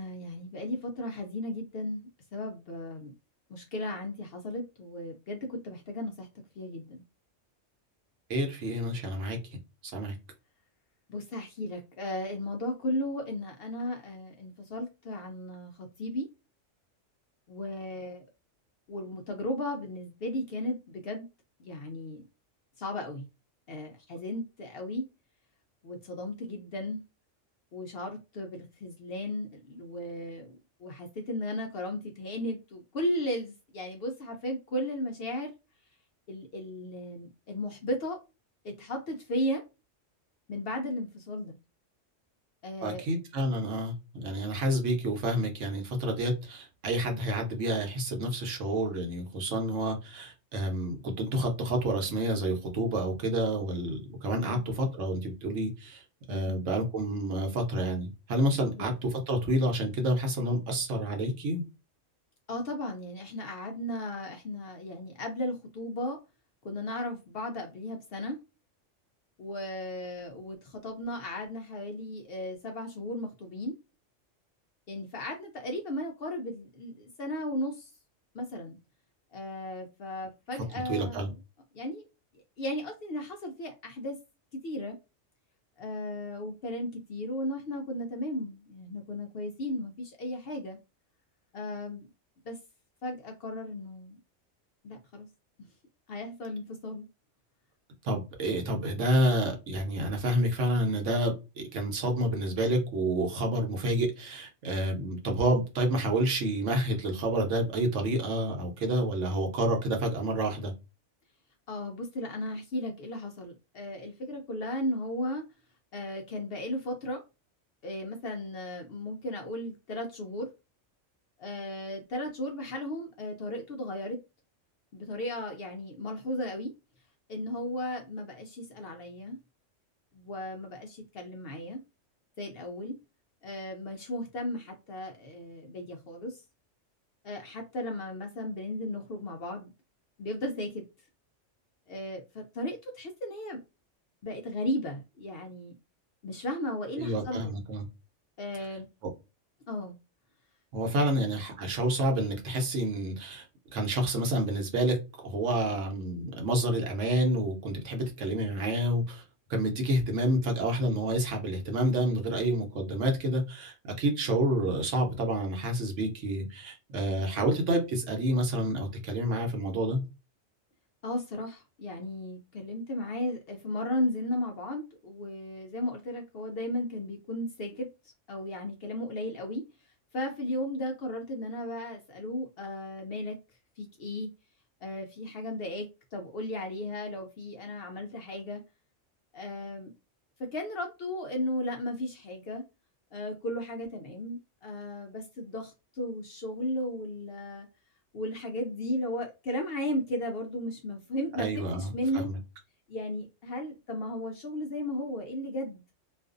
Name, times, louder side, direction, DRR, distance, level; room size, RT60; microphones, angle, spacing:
voice 1, 0.0-3.1 3.5-6.3 6.6-7.0 11.1-16.3 17.5-18.2 18.9-21.3 21.6-22.2 22.8-23.3 23.7-25.1 25.8-27.0 27.7-35.5 36.3-38.2 38.6-39.6 40.5-41.5 42.6-43.0 44.2-44.3 54.3-54.8 56.3-56.6 58.6-58.9 62.5-66.2 66.6-68.4 69.4-73.7 74.9-77.9 78.3-78.8 79.3-81.3 81.7-82.1 82.6-84.2 84.5-85.0 85.8-90.8 91.5-92.1 92.5-92.6 93.0-94.2 94.8-95.3 96.1-97.1 111.7-115.5 115.9-117.2 117.8-120.5 121.4-124.2 124.9-126.7 127.3-129.4 130.1-131.8 132.4-133.0 133.4-136.4 137.2-139.7 140.2-140.8 141.9-143.6 144.2-145.7 146.2-147.6 148.4-148.9 149.7-149.9 151.0-151.1 167.3-167.4 171.0-177.9 178.3-179.6 180.1-183.4 183.8-184.3 184.8-185.9 186.1-188.6 189.3-189.9 190.4-192.6 193.1-197.7 198.1-202.3 202.9-205.8, left 1 dB, 65° left, 4 dB, 0.6 m, -35 dB
voice 2, 8.3-9.4 9.9-10.1 42.8-56.0 56.3-61.6 80.9-81.3 98.0-110.7 147.0-147.8 150.7-153.4 153.7-155.0 155.2-159.2 159.5-170.0 201.4-202.4, right 1 dB, 75° right, 3 dB, 1.0 m, -29 dB
2.4 x 2.4 x 2.4 m, 0.27 s
omnidirectional pair, 1.3 m